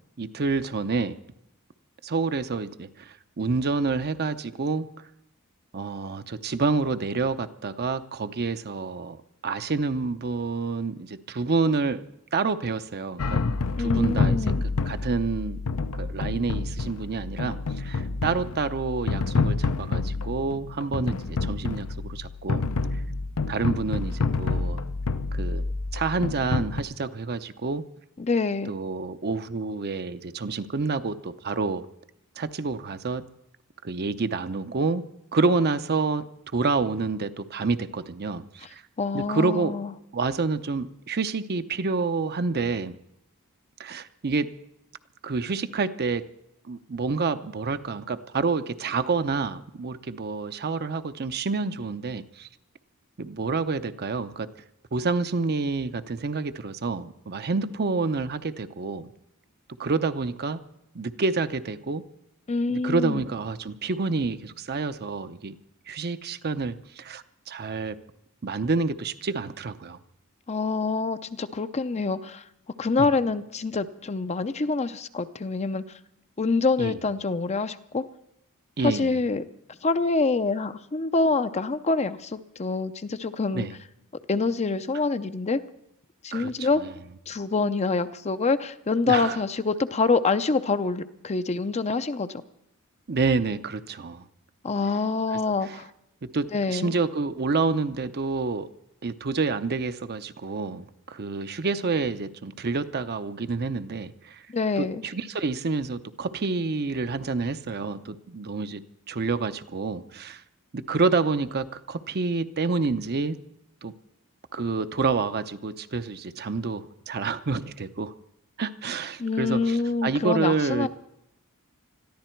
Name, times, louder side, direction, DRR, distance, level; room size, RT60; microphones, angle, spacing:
voice 1, 0.2-1.2 2.0-4.9 5.7-9.2 9.4-12.0 12.3-13.4 13.8-14.5 14.9-15.6 16.0-22.6 22.9-23.0 23.5-24.8 25.3-25.6 25.9-27.8 28.7-31.8 32.4-33.2 33.8-35.0 35.3-36.3 36.5-38.8 39.1-39.8 40.1-43.0 43.8-44.5 45.2-46.2 46.7-52.5 53.2-54.5 54.9-59.1 59.8-60.6 60.9-62.0 62.7-65.6 65.9-68.0 68.4-70.0 73.0-73.1 76.8-77.0 78.8-79.2 83.5-83.7 86.3-86.9 89.1-89.4 93.1-94.2 95.3-95.4 95.7-95.8 96.3-98.7 99.0-104.5 104.8-108.8 109.1-110.4 110.7-113.4 113.8-113.9 114.5-118.1 118.6-120.9, right 4 dB, 45° right, 10 dB, 0.7 m, -28 dB
sound 1, 13.2-26.8, left 4 dB, 70° left, 0.7 m, -28 dB
voice 2, 13.8-14.6 28.2-28.7 39.0-39.9 62.5-63.2 70.5-72.4 72.8-75.8 76.4-78.0 78.8-79.4 79.8-83.7 84.3-85.6 86.2-86.8 87.3-92.3 94.6-95.9 96.5-97.0 104.5-105.0 119.2-120.9, left 4 dB, 30° left, 11 dB, 0.6 m, -26 dB
21.0 x 14.0 x 4.5 m, 0.82 s
head